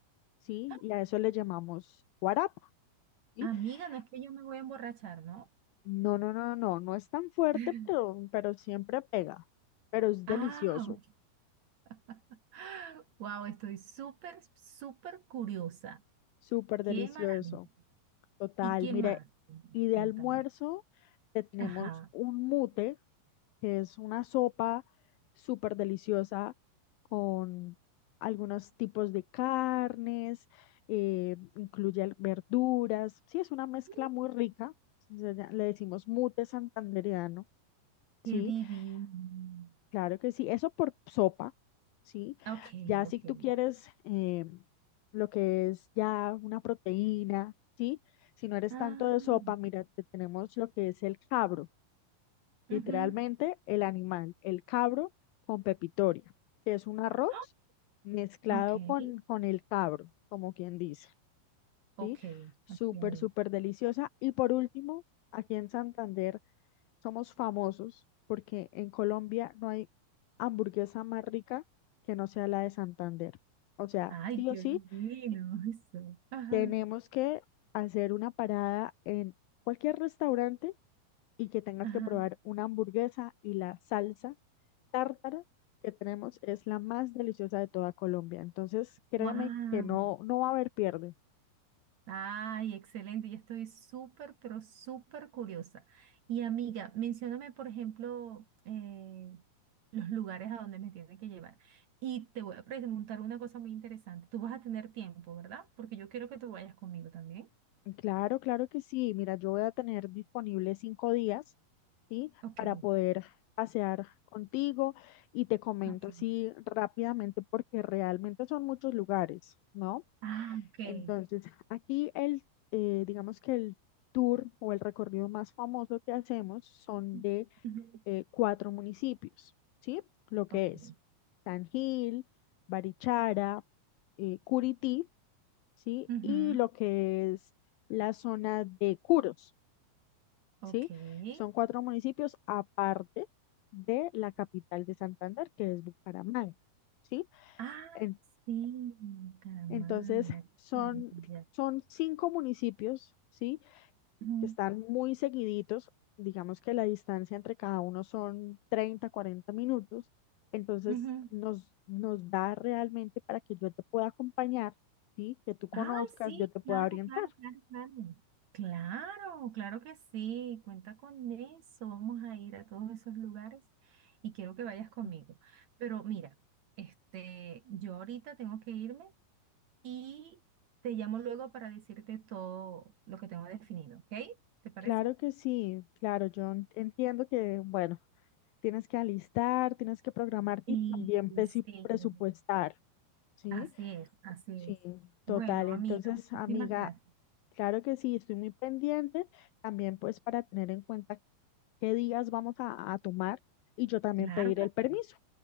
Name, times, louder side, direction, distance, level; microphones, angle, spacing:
voice 1, 0.5-2.0 2.2-2.5 3.4-3.5 5.9-7.6 7.9-9.4 9.9-10.8 16.5-17.7 18.4-19.2 19.7-20.8 21.4-21.9 22.2-23.0 23.6-24.8 25.4-26.5 27.1-27.7 28.2-34.7 35.1-37.4 38.3-38.5 39.9-41.5 42.1-44.6 45.1-47.5 47.8-48.0 48.4-49.8 50.1-51.7 52.7-55.1 55.5-56.2 56.7-57.3 58.1-61.1 62.0-62.2 62.8-65.0 65.3-66.4 67.0-68.0 68.3-69.9 70.4-71.6 72.1-73.3 73.8-74.8 76.5-77.4 77.7-79.3 79.7-80.7 81.4-84.3 84.9-85.4 85.8-91.1 107.9-111.4 112.1-112.3 112.6-120.0 120.9-122.4 122.7-123.7 124.1-127.5 128.1-129.5 129.8-130.0 130.3-130.8 131.5-132.2 132.7-133.6 134.2-135.1 135.9-137.4 137.9-139.5 140.7-140.9 141.4-143.3 143.7-146.5 147.1-147.6 148.0-148.1 149.7-150.4 150.6-151.1 151.6-153.1 153.4-153.9 154.6-155.9 156.2-160.0 160.5-161.0 161.3-161.6 161.9-164.7 165.2-167.3 184.9-188.0 188.6-192.7 193.4-193.7 194.7-195.0 195.3-196.9 197.6-201.2 201.8-203.4 203.8-205.1, left 20 dB, 85° left, 2.1 m, -33 dB
voice 2, 3.4-5.5 7.5-7.9 10.3-11.0 11.9-16.0 16.9-17.6 18.6-19.2 19.5-20.4 21.6-22.1 33.9-34.1 38.3-39.7 42.5-43.5 48.7-49.5 52.7-53.1 57.3-57.5 58.5-59.1 62.0-63.3 74.1-76.7 81.8-82.3 89.2-90.1 92.1-99.4 99.9-107.5 112.4-112.8 115.9-116.3 120.2-121.1 127.1-127.2 127.6-128.0 130.5-130.9 136.1-136.6 140.6-141.4 147.6-148.0 148.5-150.5 150.7-151.5 154.2-154.6 160.9-161.3 165.7-168.2 168.5-176.3 176.8-179.1 179.8-180.4 180.8-184.4 184.6-185.1 190.7-192.2 193.5-194.8 195.3-197.0 204.2-204.7, right 10 dB, 60° right, 2.1 m, -40 dB
omnidirectional pair, 4.5 m